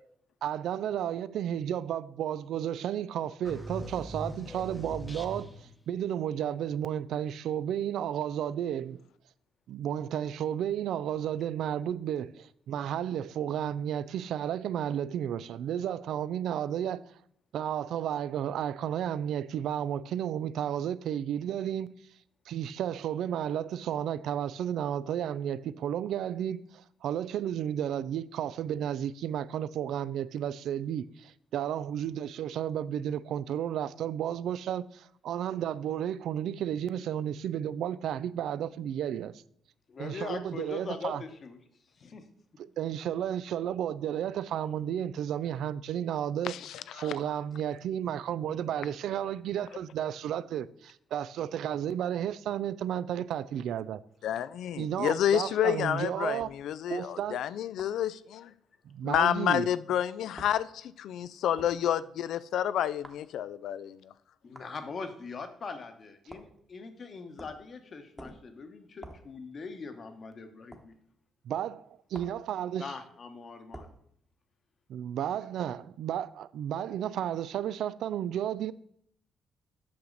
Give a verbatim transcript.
عدم رعایت حجاب و بازگذاشتن این کافه تا چهار ساعت چهار بامداد بدون مجوز مهمترین شعبه این آقازاده مهمترین شعبه این آقازاده مربوط به محل فوق امنیتی شهرک محلاتی می باشد. لذا از تمامی نهادهای نهادها و ارکانهای امنیتی و اماکن عمومی تقاضای پیگیری داریم. پیشتر شعبه محلات سوهانک توسط نهادهای امنیتی پلم گردید. حالا چه لزومی دارد یک کافه به نزدیکی مکان فوق امنیتی و سری در آن حضور داشته باشد و بدون کنترل رفتار باز باشد، آن هم در برهه کنونی که رژیم صهیونیستی به دنبال تحریک به اهداف دیگری است. انشالله انشالله با درایت فرماندهی انتظامی همچنین نهادهای فوق امنیتی این مکان مورد بررسی قرار گیرد تا در صورت دستورات قضایی برای حفظ امنیت منطقه تعطیل گردد. دنی یه چیزی بگم ابراهیمی بذاری دنی داداش، این محمد ابراهیمی هر چی تو این سالا یاد گرفته رو بیانیه کرده برای اینا. نه بابا زیاد بلده. این اینی که این زده یه چشمشه، ببین چه چوله‌ایه محمد ابراهیمی. بعد اینا فرداش نه اما آرمان بعد نه بعد, بعد اینا فردا شبش رفتن اونجا دید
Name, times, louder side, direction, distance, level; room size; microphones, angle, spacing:
voice 1, 0.4-9.0 9.7-17.0 17.5-21.9 22.5-39.3 40.0-41.2 42.6-46.5 47.0-54.0 54.8-56.5 56.9-57.4 58.9-59.7 71.5-71.8 72.1-72.9 74.9-78.7, right 10 dB, 75° right, 0.3 m, -32 dB
sound 1, 3.4-5.8, left 1 dB, 15° left, 0.9 m, -41 dB
voice 2, 39.9-41.6 41.9-42.2 64.4-70.9 72.8-73.9, left 4 dB, 45° left, 1.1 m, -41 dB
voice 3, 46.4-47.1 54.2-58.5 59.0-64.1, left 10 dB, 75° left, 0.3 m, -29 dB
sound 2, 56.4-56.6 57.8-58.0 59.1-59.3 60.4-60.6 61.6-61.8 63.0-63.3 64.5-64.7 66.3-66.6 67.4-67.7 68.2-68.5 69.0-69.3 70.7-70.9 72.1-72.4 73.7-74.0, right 1 dB, 5° right, 1.1 m, -48 dB
8.6 x 5.9 x 3.9 m
cardioid pair, 90°, 0 cm